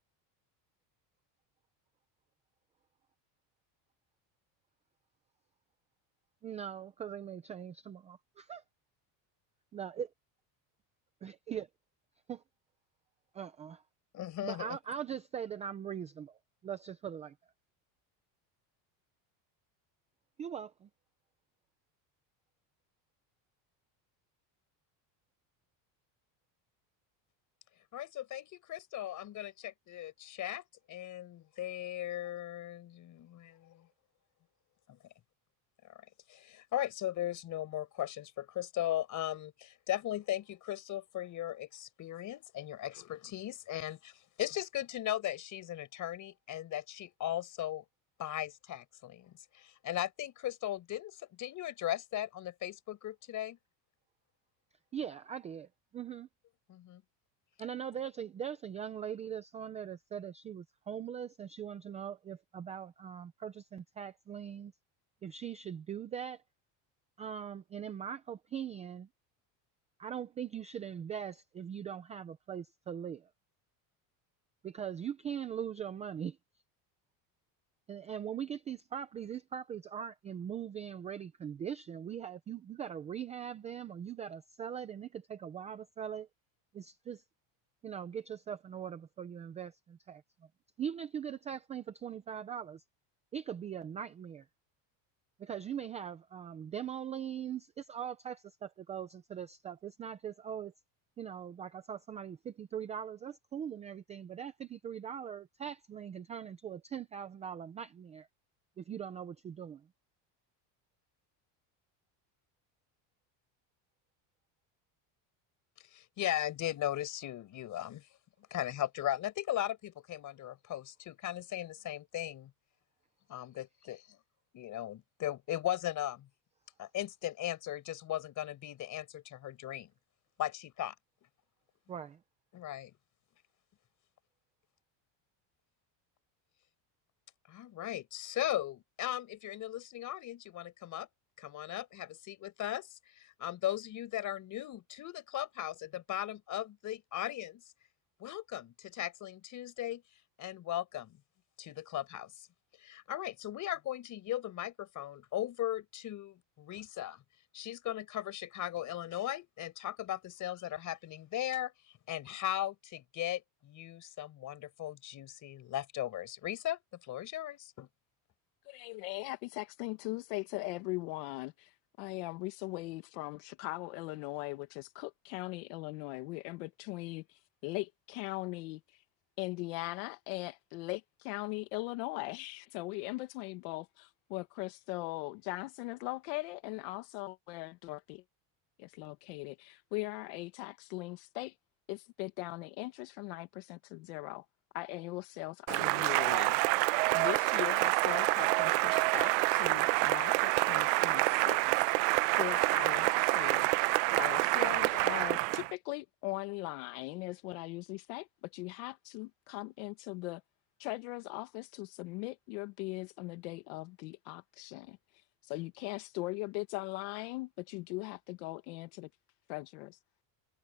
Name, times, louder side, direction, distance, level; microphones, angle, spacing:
voice 1, 6.4-8.2 8.5-8.6 9.7-10.1 11.2-11.7 12.3-12.4 13.3-13.8 14.4-17.3 20.4-20.9 54.9-56.3 57.6-64.7 65.2-66.4 67.2-69.1 70.0-73.3 74.6-76.4 77.9-86.3 86.7-87.2 87.8-90.2 90.8-92.8 93.3-94.5 95.4-100.7 101.2-108.3 108.8-109.9 131.9-132.2, right 8 dB, 15° right, 0.3 m, -41 dB
voice 2, 14.1-14.8 27.9-30.6 30.9-33.9 34.9-35.0 35.9-36.0 36.3-47.8 48.2-53.6 56.7-57.0 115.9-118.1 118.5-122.5 123.3-124.2 124.5-126.3 126.8-129.9 130.4-130.9 132.5-132.9 137.5-141.1 141.4-147.6 148.2-150.0 150.4-151.2 151.6-152.5 152.8-157.2 157.5-161.7 162.1-167.9, left 12 dB, 35° left, 5.8 m, -37 dB
voice 3, 168.6-171.7 172.0-179.0 179.4-188.2 188.8-191.5 191.9-194.4 194.7-196.6 197.1-201.9 202.4-203.7 204.2-210.4 210.8-215.0 215.4-219.1 219.5-220.0, left 22 dB, 75° left, 1.6 m, -40 dB
Cheering / Applause, 195.7-205.7, right 24 dB, 75° right, 0.8 m, -27 dB
cardioid pair, 170°, 49 cm